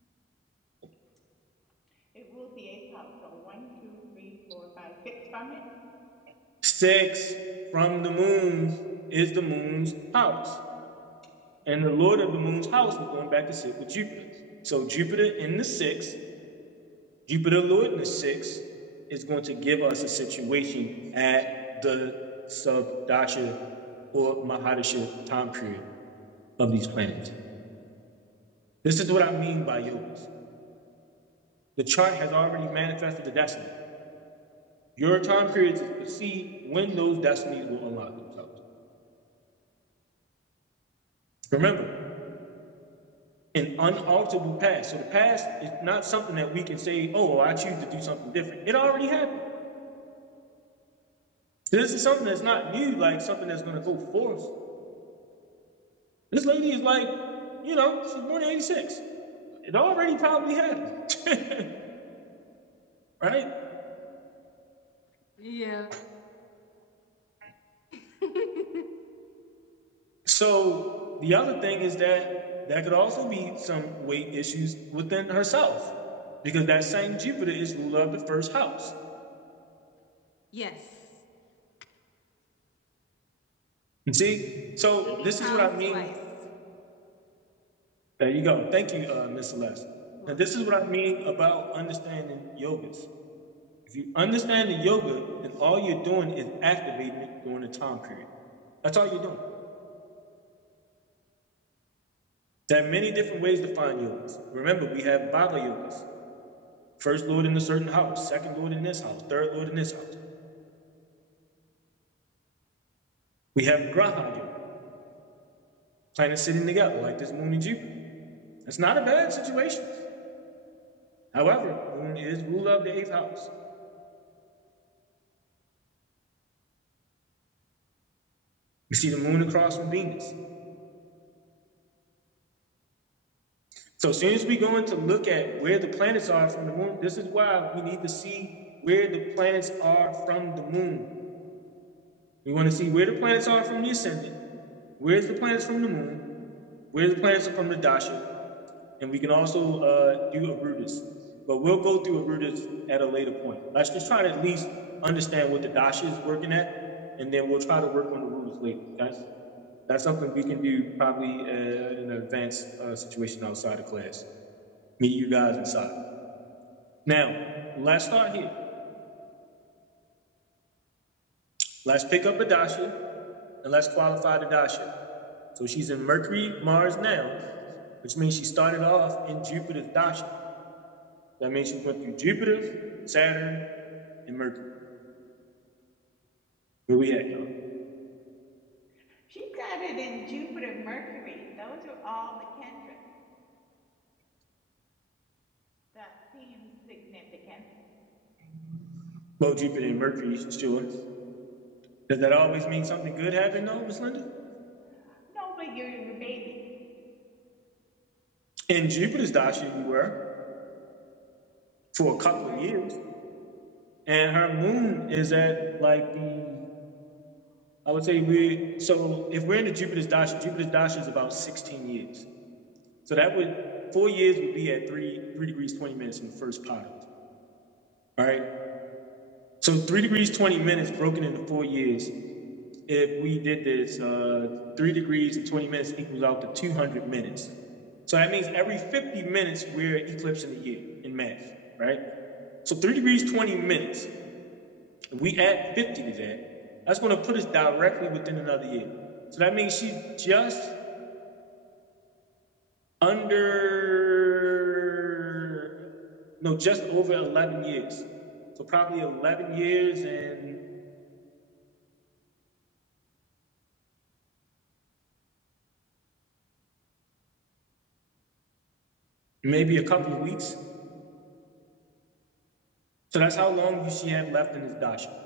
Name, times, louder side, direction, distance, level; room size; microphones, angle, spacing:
voice 1, 2.1-5.6 11.6-11.7 189.0-193.0 195.9-197.6 204.9-206.5 212.1-212.8 218.3-218.5, equal, ahead, 1.9 m, -41 dB
voice 2, 6.6-7.3 7.7-8.8 9.1-10.5 11.7-14.2 14.6-16.1 17.3-18.6 19.1-21.5 21.8-22.2 22.5-23.6 24.1-25.8 26.6-27.2 28.8-30.0 31.8-33.6 35.0-38.1 38.4-38.5 41.5-41.9 43.5-49.4 51.7-54.4 56.3-57.1 57.6-59.0 59.6-60.8 61.1-61.7 63.2-63.5 65.9-66.0 67.4-67.5 70.3-70.8 71.2-72.3 72.7-75.8 76.4-78.9 84.1-84.4 84.8-86.1 88.2-89.8 90.3-92.8 93.9-98.2 98.8-99.4 102.7-104.2 104.5-105.8 107.0-110.0 113.6-114.5 116.2-117.8 118.7-119.8 121.3-123.3 128.9-130.3 134.0-138.5 138.8-141.0 142.5-144.3 145.0-146.2 146.9-148.2 149.0-151.0 151.5-152.5 152.9-154.6 155.0-156.7 157.2-159.1 159.9-164.2 165.0-165.9 167.1-167.4 167.8-168.5 171.9-172.9 173.6-174.9 175.6-177.4 178.0-180.2 181.4-182.7 183.1-183.6 184.3-184.5 186.9-187.5 198.6-200.9 202.1-204.2 208.7-210.1 211.9-212.9 214.1-216.6 217.9-222.1 223.1-223.5 223.9-226.8 228.2-228.5 229.6-232.1 232.9-234.5 234.8-237.5 238.1-241.4 241.8-242.0 242.7-244.1 245.1-246.4 246.9-248.9 249.4-250.7 253.0-255.9 256.4-258.0 258.7-260.6 269.4-270.5 273.1-275.1, right 4 dB, 85° right, 0.6 m, -25 dB
voice 3, 65.4-65.9 67.9-68.9 80.5-80.9 85.0-86.2 90.2-90.4, left 4 dB, 75° left, 0.5 m, -34 dB
22.5 x 11.0 x 4.3 m
head